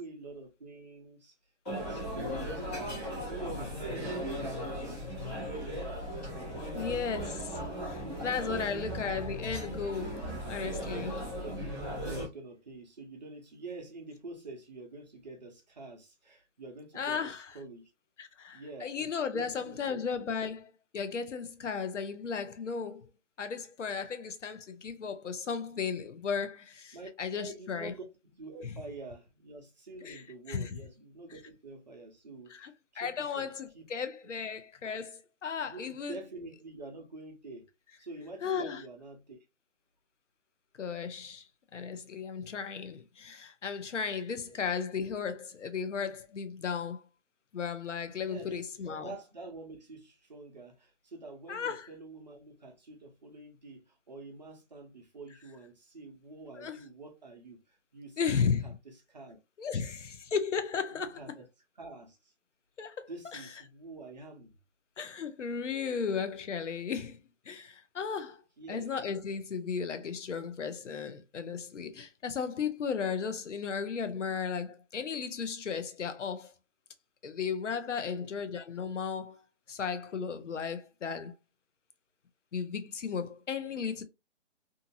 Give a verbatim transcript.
Little things. Yes, that's what I look at the end goal, honestly. It's not gonna pay, so you don't need to. Yes, in the process, you are going to get the scars. You are going to get the Ah, polish. Yeah, you in know, there are in the sometimes process. whereby you're getting scars and you be like, no, at this point, I think it's time to give up or something, but My I friend, just you've not try. gotten to fire. You are still in the world. Yes, you've not gotten to fire. So I keep don't want to keep get there because, ah, yeah, even, definitely you are not going there. So imagine that ah, you are not there. gosh, honestly, I'm trying. I'm trying. These scars, they hurt. They hurt deep down. But I'm like, let me put a Yes, but smile. that's that what makes you stronger. So that when your fellow woman look at you the following day, or a man stand before you and say, "Who are you? What are you?" You say, "Look at this card. Look at the scars. This is who I am." Real, actually. Ah, it's not Yes, easy to be like a strong person, honestly. There's some people that are just, you know, I really admire, like, any little stress, they're off. They rather enjoy their normal cycle of life than be victim of any little.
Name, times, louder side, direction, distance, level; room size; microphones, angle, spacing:
voice 1, 0.0-1.4 1.7-5.7 6.3-6.9 7.6-9.0 11.2-17.9 18.5-20.0 26.9-27.1 27.4-33.5 33.7-33.8 35.6-37.6 38.0-39.4 44.5-44.6 48.2-59.4 60.9-61.4 61.8-62.3 63.1-64.5 68.6-68.9 78.1-78.4, right 3 dB, 35° right, 0.7 m, -47 dB
sound 1, 1.7-12.2, equal, 10° left, 0.9 m, -37 dB
voice 2, 6.7-11.2 16.9-17.5 18.2-23.1 23.4-27.9 28.6-28.7 30.0-30.8 31.3-31.4 32.5-32.7 33.0-36.1 38.4-38.8 40.8-47.0 47.5-49.1 51.5-51.9 56.5-56.8 58.2-58.7 59.6-61.1 62.8-63.0 63.3-63.5 65.0-67.2 67.5-68.4 68.7-76.5 77.2-79.4 79.7-81.4 82.5-84.0, left 6 dB, 75° left, 0.7 m, -35 dB
2.7 x 2.5 x 2.7 m
hypercardioid pair, 170°, 37 cm